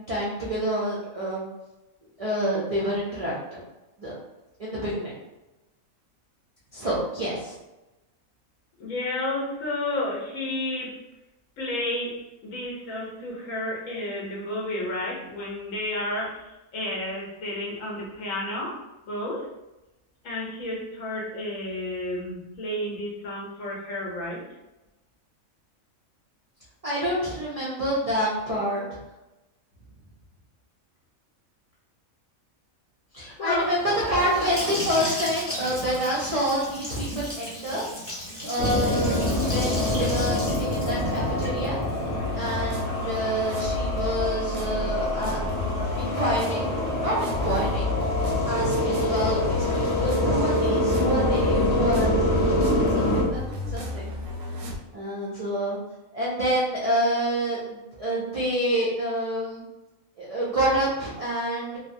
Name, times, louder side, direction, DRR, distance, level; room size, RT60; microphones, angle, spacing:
voice 1, 0.0-1.4 2.2-3.6 4.0-4.1 4.6-5.1 6.7-7.5 26.8-28.8 33.1-37.8 38.5-41.8 42.3-47.8 48.4-54.0 54.9-55.8 56.1-59.6 60.2-61.8, equal, 60° right, -6 dB, 0.3 m, -28 dB
voice 2, 8.8-11.0 11.6-18.8 19.1-19.5 20.2-24.4 33.4-33.7, left 1 dB, 70° left, -3 dB, 1.1 m, -31 dB
Gurgling / Sink (filling or washing) / Bathtub (filling or washing), 33.6-43.4, equal, 15° left, 0.6 m, -35 dB
sound 1, 38.6-53.2, left 1 dB, 50° left, 0.8 m, -26 dB
sound 2, 42.1-54.8, left 1 dB, 90° right, 1.0 m, -32 dB
2.9 x 2.0 x 2.5 m, 1.0 s
omnidirectional pair, 1.4 m